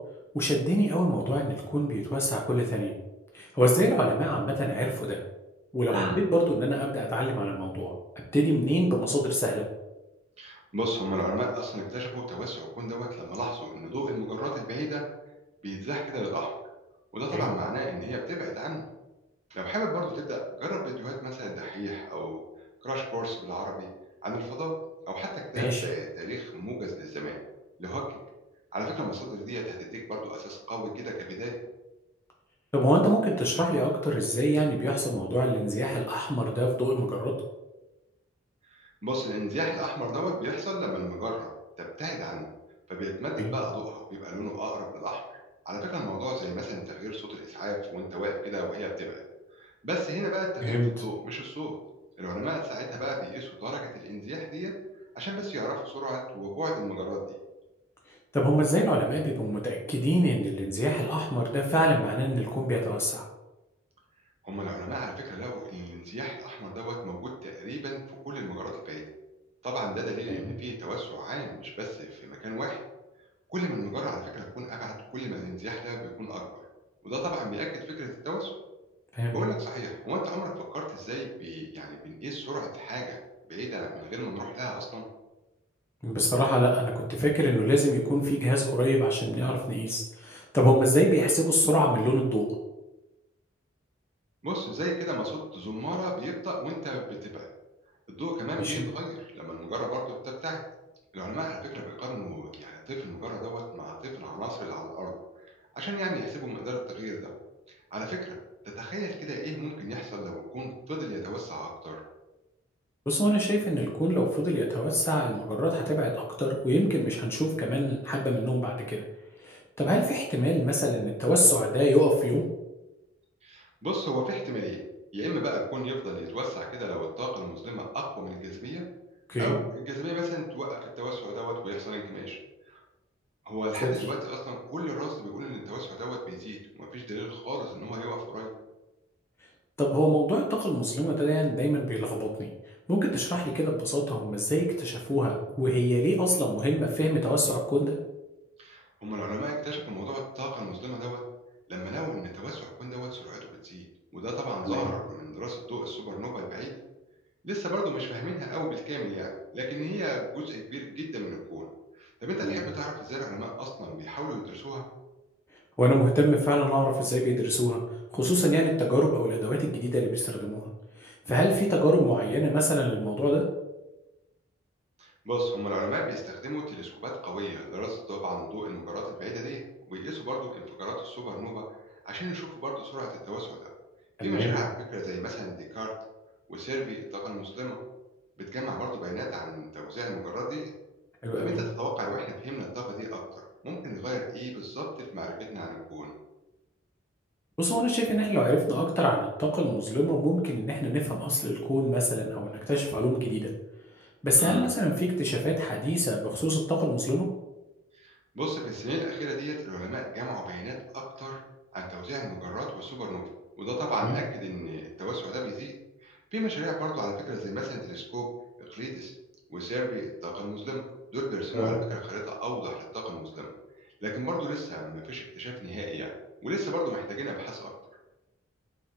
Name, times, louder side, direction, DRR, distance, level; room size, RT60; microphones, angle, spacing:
voice 1, 0.3-2.9 3.3-5.2 5.7-7.9 8.3-9.6 17.3-17.5 25.6-25.8 32.7-37.3 43.4-43.5 50.6-50.9 58.3-63.2 70.3-70.5 79.1-79.4 86.0-92.5 98.6-98.9 113.1-119.0 119.4-122.5 129.3-129.5 133.8-133.9 139.8-142.5 142.9-147.9 154.6-154.9 162.4-162.6 165.8-170.7 171.0-173.4 184.2-184.6 191.2-191.6 197.6-203.5 204.2-207.3 214.0-214.2 221.5-221.8, equal, 15° left, -2 dB, 0.5 m, -26 dB
voice 2, 10.4-15.1 15.6-16.5 17.1-18.8 19.5-22.4 22.8-23.9 24.2-24.8 25.1-27.4 27.8-28.2 28.7-31.6 38.6-41.5 41.8-42.5 42.9-45.2 45.6-49.2 49.5-51.7 52.2-54.7 55.1-57.4 64.4-69.0 69.6-72.8 73.5-76.6 77.0-78.5 79.3-83.2 83.5-85.0 94.4-97.5 98.1-100.6 101.1-107.3 107.7-108.4 108.7-112.0 123.4-124.8 125.1-128.9 129.4-132.4 132.7-132.8 133.5-138.5 148.6-151.2 151.7-153.9 154.1-156.7 157.4-161.6 161.9-164.8 175.0-183.6 184.2-185.9 186.5-187.8 188.4-190.7 191.4-193.2 193.6-196.1 204.4-204.7 207.9-211.4 211.7-213.2 213.6-215.7 216.0-218.3 218.6-219.1 219.5-220.8 221.1-223.5 223.8-226.1 226.4-227.7, right 1 dB, 35° right, 0 dB, 0.7 m, -34 dB
3.7 x 2.6 x 4.3 m, 1.0 s
head